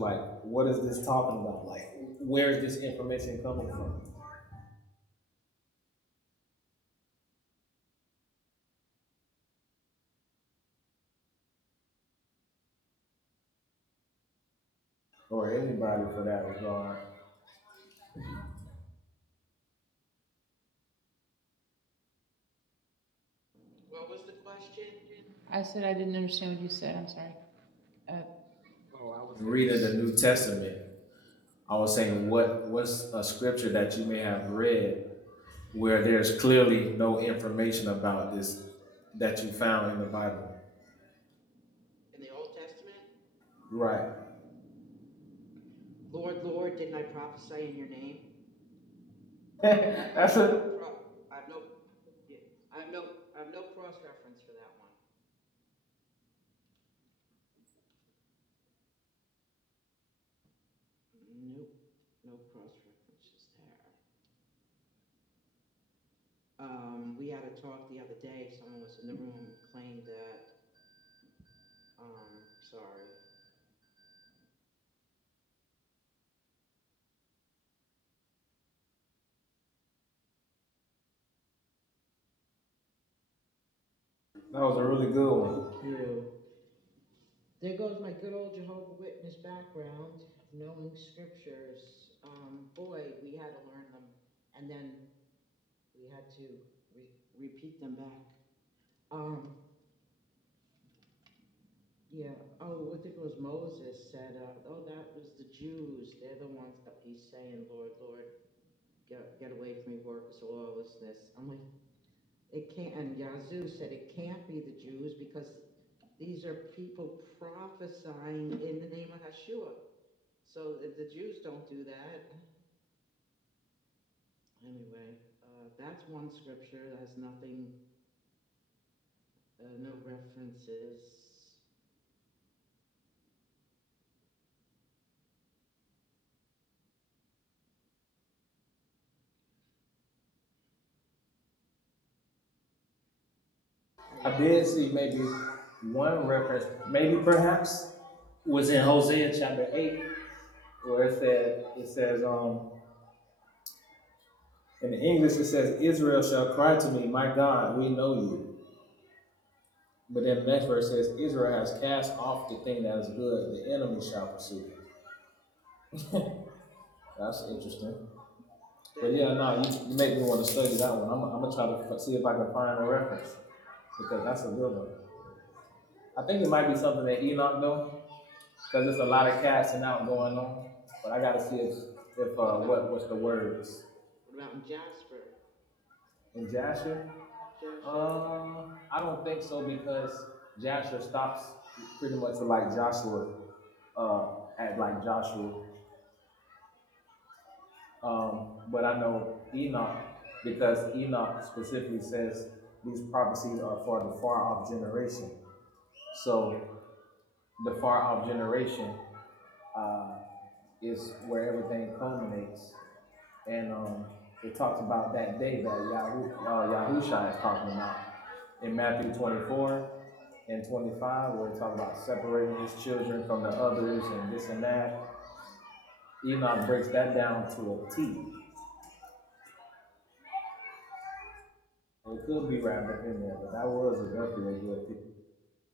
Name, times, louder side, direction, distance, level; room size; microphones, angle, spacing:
voice 1, 0.0-4.7 15.3-17.3 17.7-17.8 18.1-18.7 29.3-30.8 31.7-35.0 35.3-40.5 43.7-44.2 49.6-50.5 84.3-85.6 144.0-148.2 148.4-152.6 153.9-154.0 154.8-158.4 160.1-165.2 165.7-168.3 169.0-183.9 186.3-187.5 187.8-193.6 193.9-194.3 194.6-195.6 196.5-196.6 197.5-202.4 202.8-205.6 205.9-206.8 207.6-210.5 210.8-229.1 229.4-229.8 230.2-231.4 232.0-234.9, equal, 20° left, 2.0 m, -30 dB
voice 2, 23.5-25.5 27.4-28.2 28.7-29.4 31.1-31.7 32.2-32.3 35.4-35.8 38.9-39.2 40.8-49.6 49.9-54.9 61.1-61.7 62.2-62.9 63.2-63.8 66.6-73.5 73.8-74.3 85.4-86.6 87.1-87.3 87.6-94.1 94.5-95.0 95.9-96.6 96.9-97.1 97.3-98.2 99.1-99.6 100.8-100.9 102.1-108.3 109.1-111.6 112.5-115.6 116.0-119.7 120.5-122.5 124.6-125.2 125.4-127.7 129.6-131.6 144.1-145.1 167.5-167.9 168.9-169.4 178.9-179.5 181.5-181.7 182.4-182.8 184.3-185.3 187.6-188.2, right 1 dB, 20° right, 0.9 m, -45 dB
voice 3, 25.5-27.3 28.1-28.3 28.9-29.3 29.7-29.9, right 4 dB, 55° right, 0.7 m, -35 dB
16.5 x 8.0 x 3.8 m
head